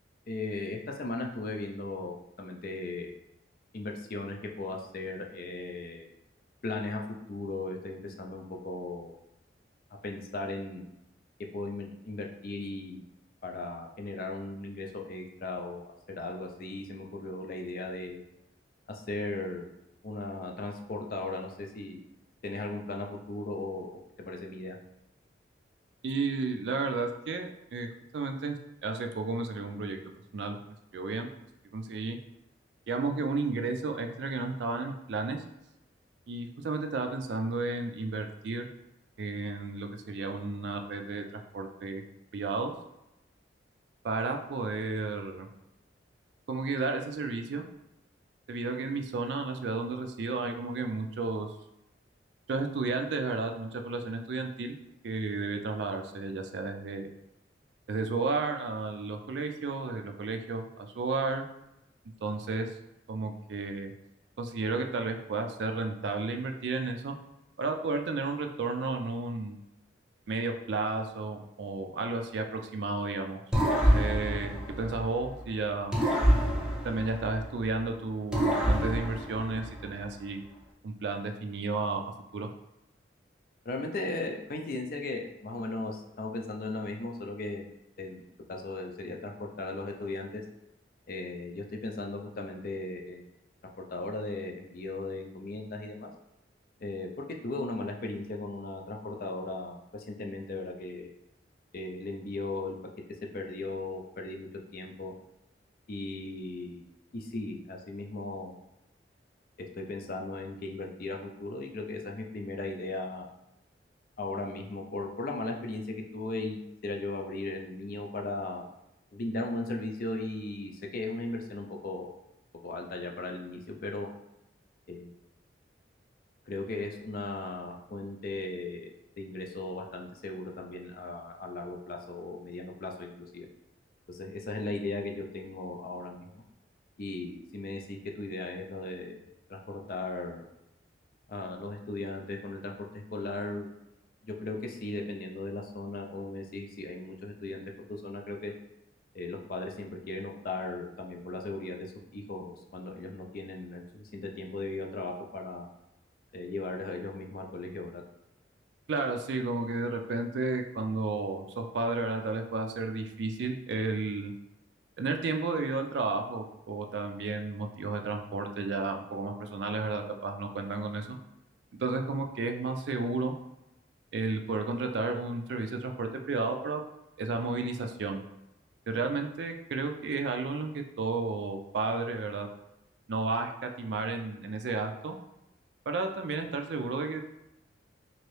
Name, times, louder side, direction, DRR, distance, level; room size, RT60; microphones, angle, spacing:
voice 1, 0.3-3.1 3.7-6.1 6.6-7.0 7.3-9.2 10.0-10.9 11.5-13.0 13.4-18.2 18.9-19.7 20.0-22.0 22.4-24.8 83.6-87.7 88.0-88.2 88.5-90.4 91.1-93.2 93.9-96.1 96.8-101.1 101.7-102.8 103.3-105.1 105.9-106.8 107.1-108.6 109.6-113.3 114.2-118.7 119.1-122.1 122.6-124.1 124.9-125.1 126.5-128.9 129.2-133.5 134.1-136.4 137.0-140.4 141.3-143.7 144.2-147.6 147.9-148.5 149.1-155.6 156.3-158.0, left 2 dB, 50° left, 2 dB, 0.4 m, -37 dB
voice 2, 26.0-27.9 28.1-30.0 30.3-30.6 30.9-31.3 31.7-32.2 32.9-35.4 36.3-38.7 39.2-42.0 42.3-42.7 44.0-45.5 46.5-47.6 48.5-51.5 52.5-54.8 55.0-57.1 57.9-61.5 62.2-62.8 63.1-63.9 64.4-67.2 67.6-69.6 70.3-73.4 73.9-76.0 76.8-80.4 80.8-82.0 82.3-82.5 158.9-164.3 165.0-171.2 171.8-173.4 174.1-176.8 177.2-178.2 178.9-182.5 183.1-185.2 185.9-187.2, right 3 dB, 70° right, 5 dB, 0.4 m, -32 dB
sound 1, 73.5-75.4 75.9-77.8 78.3-80.0, equal, 5° right, 0.5 m, -27 dB
2.9 x 2.6 x 3.1 m, 0.87 s
head